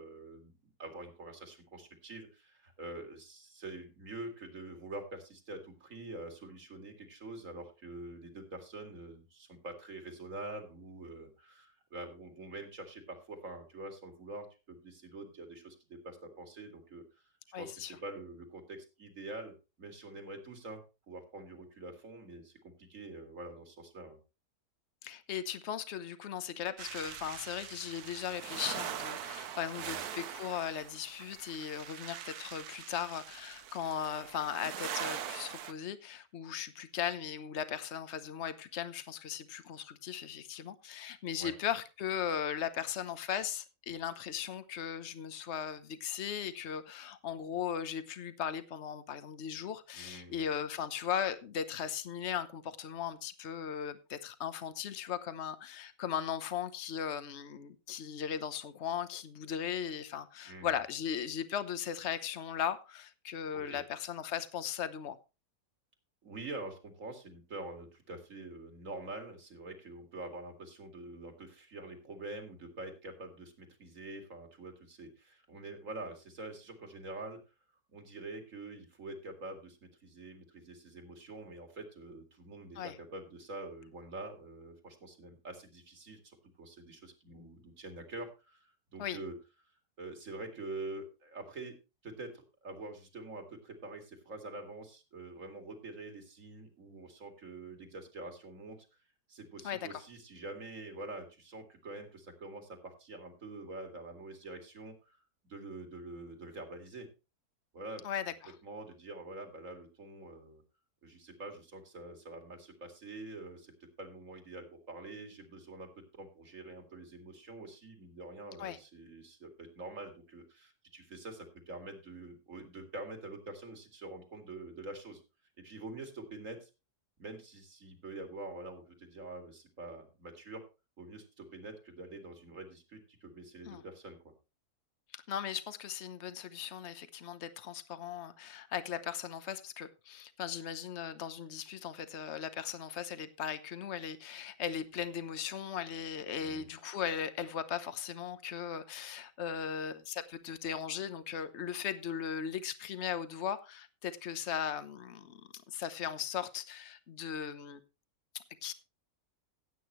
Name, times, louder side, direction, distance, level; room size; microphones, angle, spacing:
voice 1, 0.0-24.2 29.8-30.0 41.4-41.5 49.9-50.5 60.5-60.7 63.5-63.8 66.2-77.5 77.9-89.4 90.0-91.8 92.0-98.9 99.3-107.1 107.7-108.0 108.6-110.6 111.0-125.2 125.6-126.7 127.2-130.6 131.0-134.3 146.4-146.7, right 2 dB, 55° right, 2.7 m, -46 dB
voice 2, 17.5-17.9 25.0-65.2 82.8-82.9 89.0-89.2 99.6-100.0 108.0-108.5 118.6-118.8 133.7-133.8 135.1-155.4 155.7-157.8 158.3-158.7, left 9 dB, 50° left, 1.1 m, -38 dB
sound 1, 26.8-35.7, right 9 dB, 80° right, 1.4 m, -42 dB
16.5 x 8.6 x 3.1 m
omnidirectional pair, 1.6 m